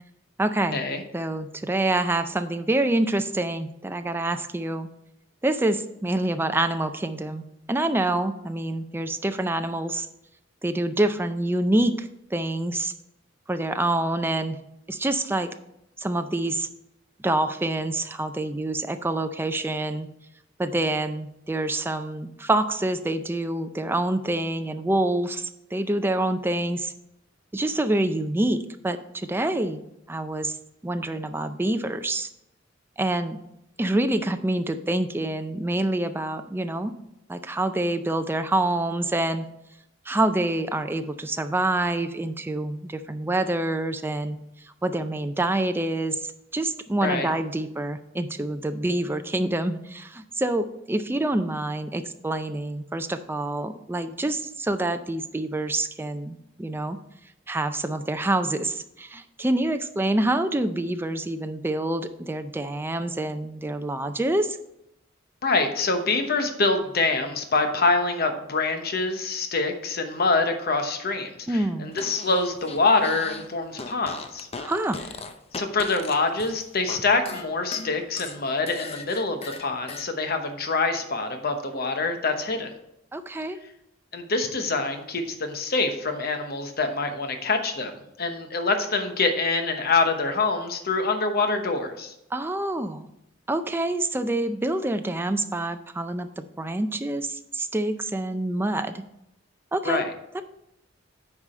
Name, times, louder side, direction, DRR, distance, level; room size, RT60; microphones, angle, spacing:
voice 1, 0.4-0.8 1.1-4.9 5.4-10.1 10.6-12.9 13.5-14.6 14.9-15.5 16.0-16.7 17.2-20.1 20.6-26.9 27.5-29.8 30.1-30.6 30.8-32.3 33.0-33.4 33.8-36.9 37.3-39.5 40.1-44.4 44.6-57.0 57.5-64.6 71.5-71.9 74.6-75.0 83.1-83.6 92.3-93.1 93.5-99.0 99.7-100.0 100.3-100.4, right 1 dB, 10° right, 8 dB, 0.4 m, -26 dB
voice 2, 47.0-47.3 65.4-74.5 75.5-82.7 84.1-87.9 88.2-92.1 99.8-100.1, left 3 dB, 55° left, 6 dB, 0.9 m, -25 dB
Fart, 71.9-73.5 73.7-77.0 77.3-80.1, left 4 dB, 30° left, 0.6 m, -38 dB
8.7 x 4.8 x 4.3 m, 0.82 s
head